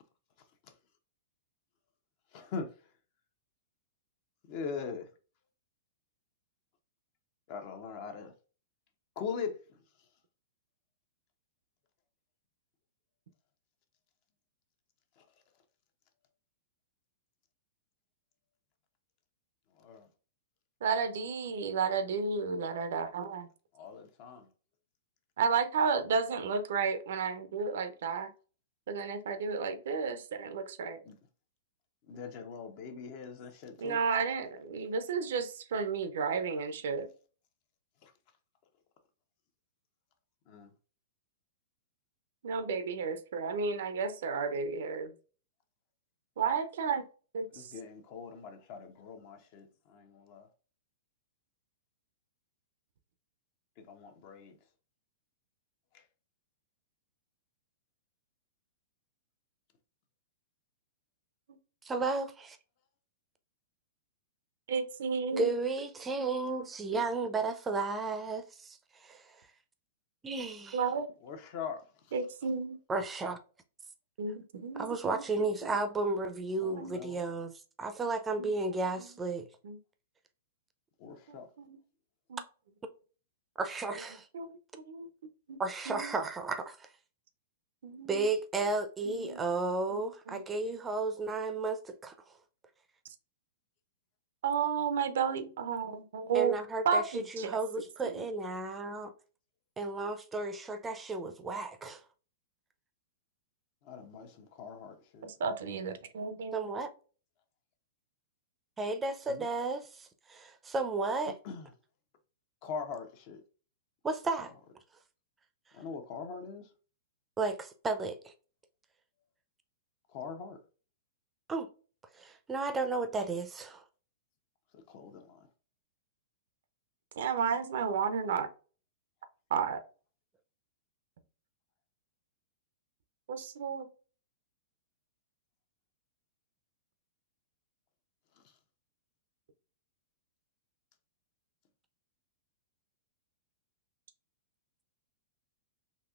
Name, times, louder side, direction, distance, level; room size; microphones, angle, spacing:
voice 1, 2.3-2.9 4.5-5.1 7.5-8.3 9.2-9.8 15.2-15.3 19.7-20.1 23.7-24.5 31.0-31.1 32.1-34.0 38.0-38.1 40.5-40.7 47.5-50.5 53.8-54.6 55.9-56.0 71.2-72.1 76.5-77.2 81.0-81.5 103.8-105.3 109.3-109.5 111.4-111.7 112.6-113.4 115.7-116.7 120.1-120.6 124.7-125.5 138.4-138.5, left 5 dB, 50° left, 0.8 m, -42 dB
voice 2, 20.8-23.5 25.4-28.3 28.9-31.0 33.8-37.1 42.4-45.1 46.4-47.0 47.3-47.7 64.7-65.5 70.7-71.1 72.1-72.8 74.2-75.7 76.7-76.9 78.4-78.5 79.0-79.1 79.6-79.8 81.6-81.8 82.3-82.4 84.3-84.5 84.7-85.1 85.5-85.6 85.9-86.1 87.8-88.3 89.0-89.4 89.9-90.0 90.3-90.4 94.4-96.6 96.8-97.6 98.0-98.2 105.2-106.7 127.2-128.5 129.5-129.8 133.3-133.9, right 5 dB, 70° right, 0.5 m, -32 dB
voice 3, 61.8-62.6 65.3-68.8 69.0-69.2 70.2-70.8 72.9-73.4 74.8-77.5 77.8-79.5 83.6-84.3 85.6-86.9 88.1-92.1 96.3-97.0 97.3-99.1 99.8-102.0 106.5-106.9 108.8-111.3 114.0-114.5 117.4-118.3 121.5-121.7 122.2-123.8, right 3 dB, 15° right, 0.5 m, -33 dB
4.1 x 2.7 x 2.3 m
hypercardioid pair, 120°, 0 cm